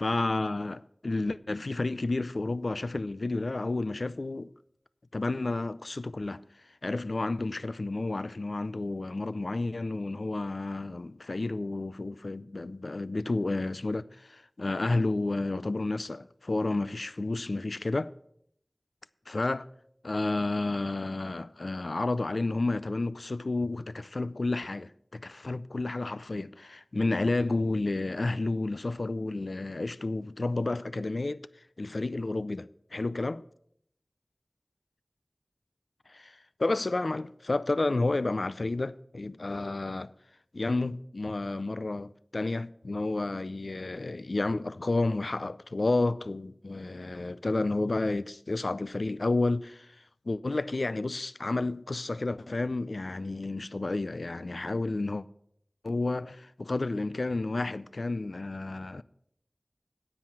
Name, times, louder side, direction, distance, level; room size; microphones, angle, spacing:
voice 1, 0.0-4.5 5.1-6.4 6.8-18.1 19.3-19.7 20.0-31.4 31.8-33.4 36.1-40.1 40.5-49.9 50.3-55.3 55.8-59.0, left 2 dB, 90° left, 0.4 m, -31 dB
10.0 x 7.8 x 7.5 m
wide cardioid pair, 50°, 0 cm